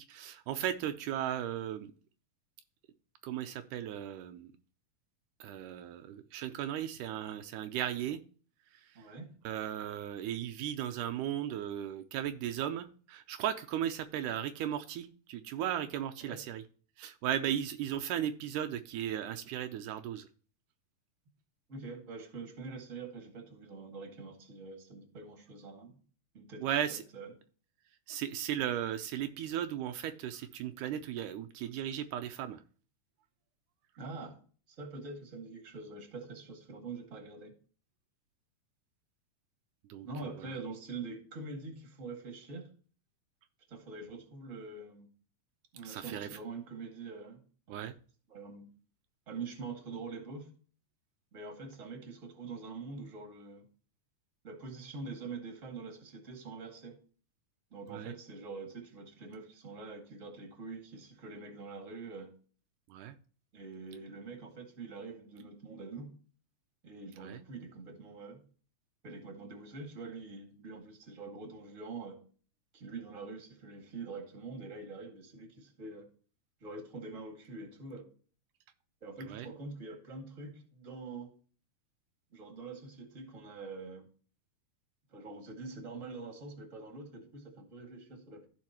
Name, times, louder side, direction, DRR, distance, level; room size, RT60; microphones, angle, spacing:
voice 1, 0.0-1.9 3.2-4.5 5.4-8.2 8.7-8.9 9.4-16.6 17.0-20.3 26.6-27.0 28.1-32.6 39.9-40.3 45.9-46.3 47.7-47.9 57.9-58.1 62.9-63.1 67.2-67.4 79.3-79.5, right 10 dB, 85° right, 7 dB, 2.1 m, -36 dB
voice 2, 8.9-9.3 16.2-16.4 21.7-26.0 26.3-26.6 26.9-27.3 34.0-34.4 34.7-37.5 40.0-42.7 43.7-45.1 45.7-47.4 47.7-47.8 48.3-48.7 49.3-50.5 51.3-53.7 54.4-56.9 57.7-62.3 63.5-66.1 66.8-68.4 69.0-72.2 72.7-76.1 76.6-78.0 79.0-81.3 82.3-84.0 85.1-88.5, right 4 dB, 30° right, 3 dB, 2.1 m, -45 dB
15.5 x 5.1 x 2.9 m, 0.41 s
omnidirectional pair, 3.7 m